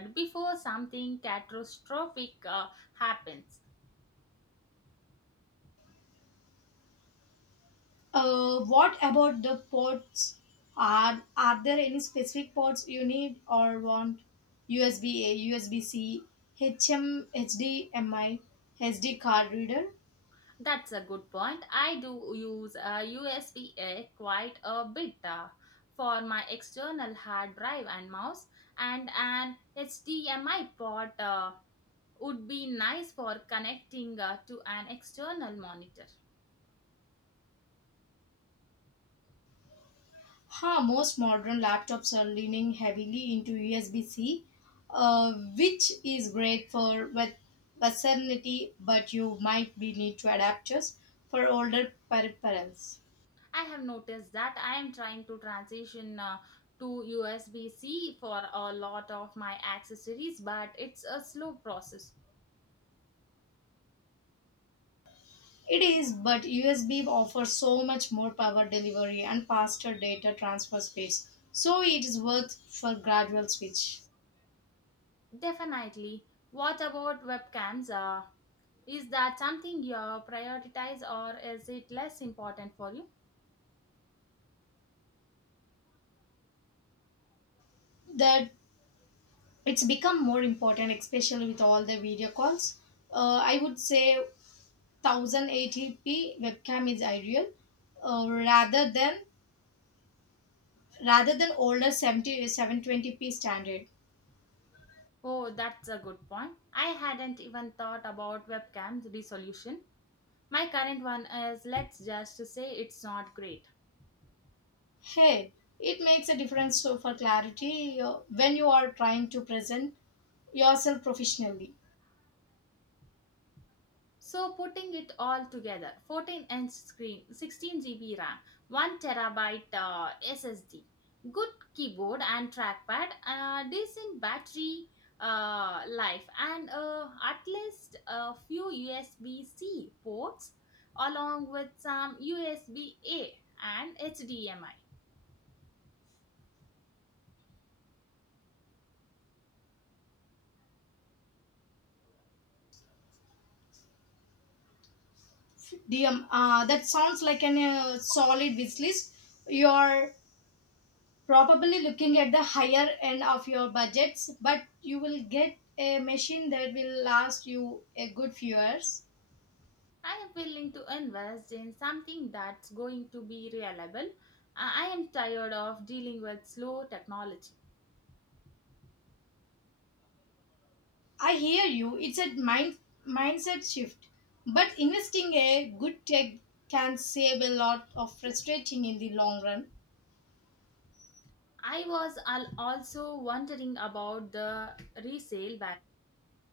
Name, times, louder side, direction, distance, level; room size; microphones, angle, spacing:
voice 1, 0.0-3.4 20.6-28.4 28.8-31.6 32.2-36.1 53.5-62.1 75.3-76.2 76.5-78.3 78.9-83.0 105.2-109.8 110.5-113.6 124.2-130.8 131.2-134.8 135.2-137.7 138.1-140.4 140.9-144.8 170.0-174.1 174.6-177.4 191.6-195.7, left 2 dB, 15° left, 0.7 m, -37 dB
voice 2, 8.1-10.3 10.8-14.2 14.7-16.2 16.6-18.4 18.8-19.9 40.1-40.2 40.5-44.4 44.9-47.4 47.8-50.9 51.3-52.9 65.7-71.2 71.5-74.0 88.1-88.5 89.7-92.7 93.1-94.3 95.0-97.5 98.0-99.2 100.9-103.8 115.0-115.5 115.8-119.9 120.5-121.7 155.7-159.1 159.5-160.1 161.3-169.0 181.2-182.7 183.1-183.9 184.5-186.4 186.7-189.7, left 5 dB, 85° left, 0.7 m, -28 dB
2.6 x 2.4 x 3.6 m
head